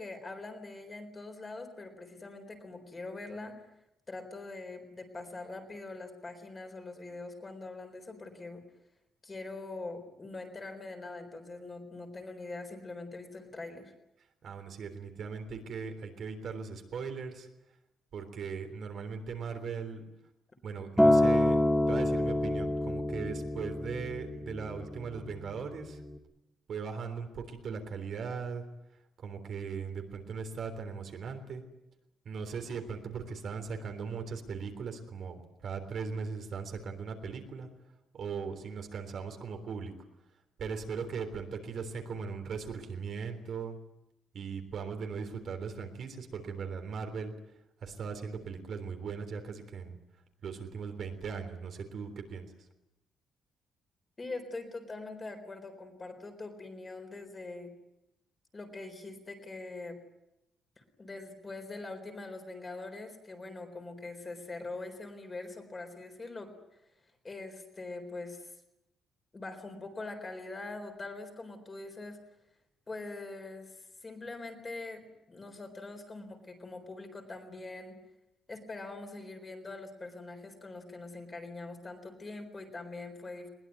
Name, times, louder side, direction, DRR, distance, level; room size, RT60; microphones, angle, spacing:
voice 1, 0.0-3.6 4.1-8.6 9.2-13.9 54.2-57.7 58.5-60.0 60.8-66.8 67.2-68.5 69.3-72.2 72.9-78.0 78.5-83.5, left 3 dB, 20° left, 5 dB, 4.1 m, -43 dB
voice 2, 14.4-17.5 18.1-20.0 20.6-26.0 26.7-28.6 29.2-31.6 32.3-37.7 38.1-39.9 40.6-43.8 44.3-47.3 47.8-50.0 50.4-52.5, right 5 dB, 50° right, 5 dB, 3.5 m, -39 dB
Acoustic guitar, 21.0-25.3 26.1-26.2, left 1 dB, ahead, 2.1 m, -27 dB
21.5 x 20.5 x 9.4 m, 0.90 s
cardioid pair, 165°, 0 cm